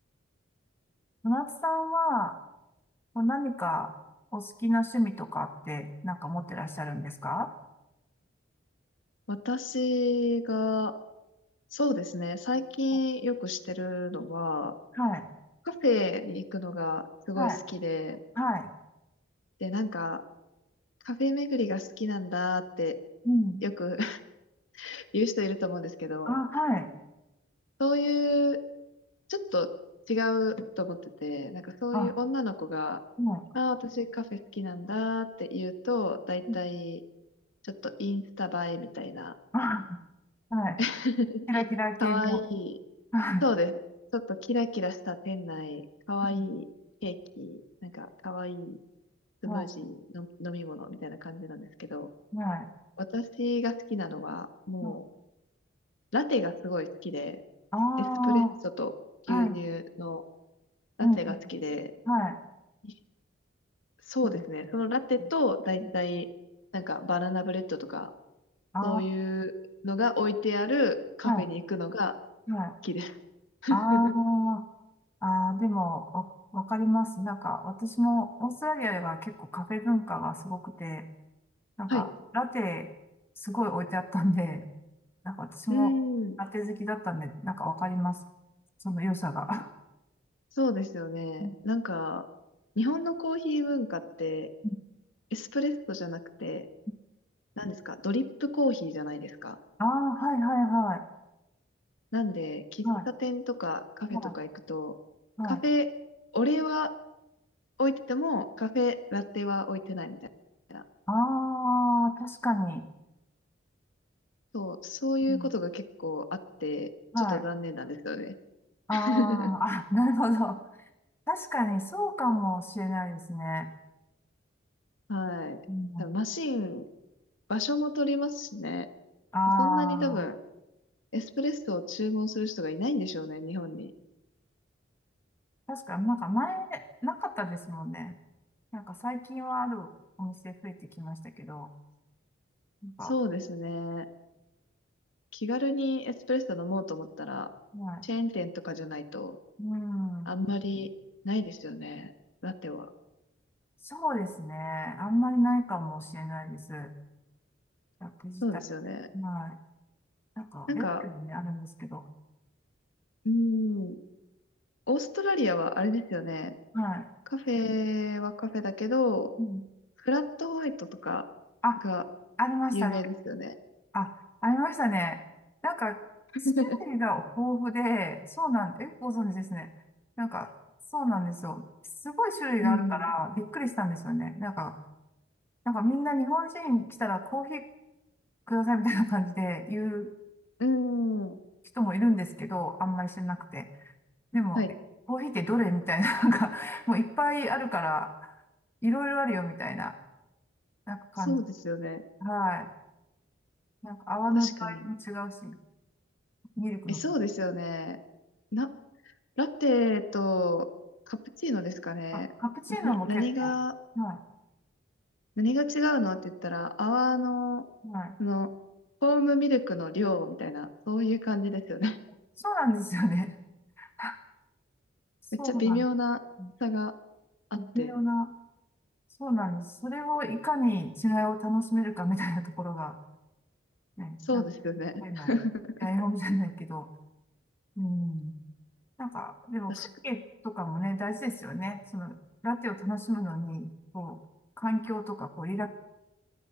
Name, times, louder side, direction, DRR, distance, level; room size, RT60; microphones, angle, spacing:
voice 1, 1.2-2.3 3.1-3.9 4.3-7.5 14.9-15.2 17.3-17.6 18.4-18.7 23.2-23.6 26.2-26.9 31.9-32.1 33.2-33.4 36.5-36.6 39.5-39.8 40.5-40.8 41.5-42.4 43.1-43.4 46.3-46.4 49.4-49.7 52.3-52.7 54.8-55.0 57.7-58.5 59.3-59.6 61.0-61.2 62.1-62.4 64.2-64.4 68.7-69.0 71.2-71.5 72.5-72.7 73.7-74.6 75.2-76.3 76.5-81.0 81.8-82.9 83.4-84.6 85.2-85.9 86.4-88.2 88.8-89.7 91.4-91.5 94.6-94.8 99.8-101.0 102.8-103.0 104.1-104.3 105.4-105.6 111.1-112.8 115.3-115.5 117.1-117.4 118.9-120.6 121.3-123.7 125.7-126.1 129.3-130.2 135.7-138.1 138.7-139.9 140.2-141.7 142.8-143.1 147.7-148.0 149.6-150.4 153.8-156.9 158.0-158.6 159.1-159.5 160.4-162.0 166.7-167.0 169.4-169.6 171.6-171.8 172.4-173.0 173.9-174.1 174.4-175.2 175.6-176.0 176.9-179.7 180.2-180.5 180.9-181.6 182.0-184.7 185.6-187.6 188.5-190.1 191.7-193.7 194.3-194.6 195.1-198.3 198.8-199.9 200.9-201.4 202.2-202.7 203.8-205.6 206.6-207.0 212.1-213.5 213.9-214.2 217.8-218.1 222.4-223.3 223.8-224.2 225.4-225.8 226.4-226.5 227.5-228.3 229.2-233.0 234.0-234.4 235.0-235.3 235.8-236.9 237.8-238.3 239.0-242.2 242.4-244.2 244.6-245.7, left 1 dB, 10° left, 7 dB, 1.7 m, -30 dB
voice 2, 9.3-10.9 11.7-14.7 15.6-18.2 19.6-20.2 21.0-22.9 23.6-24.2 24.8-26.3 27.8-28.6 29.3-29.7 30.1-33.0 33.5-37.0 37.6-39.3 40.8-41.6 42.0-42.8 43.4-43.7 44.1-45.8 46.1-46.6 47.0-48.8 49.4-52.1 53.0-55.0 56.1-57.4 58.0-58.4 58.8-58.9 59.3-60.2 61.0-61.9 62.8-62.9 64.1-66.3 66.7-68.1 68.8-69.5 69.8-72.1 72.8-73.1 73.6-74.1 81.9-82.1 85.7-86.4 90.6-92.2 92.8-94.5 95.3-96.7 97.6-99.6 102.1-102.9 103.2-104.9 105.4-105.9 106.3-106.9 107.8-110.2 110.7-110.8 114.5-116.9 117.2-118.3 118.9-119.5 125.1-125.6 126.0-126.8 127.5-128.9 129.6-130.3 131.1-133.9 143.0-144.0 145.3-147.5 148.0-149.4 150.2-150.9 151.2-152.1 152.4-152.9 158.4-159.1 160.7-161.0 163.2-164.0 164.9-166.5 167.3-169.3 170.0-171.2 171.8-172.0 172.7-173.5 176.3-176.8 182.6-183.1 190.6-191.4 194.5-194.7 201.3-202.0 204.3-204.9 206.9-208.0 208.5-208.7 209.4-210.7 211.1-212.3 212.8-213.7 215.4-217.6 218.2-218.5 219.0-222.0 225.3-226.2 226.6-226.9 227.5-227.9 234.3-235.7 239.7-239.9, left 2 dB, 75° left, 10 dB, 1.7 m, -30 dB
24.5 x 24.5 x 5.9 m, 0.96 s
head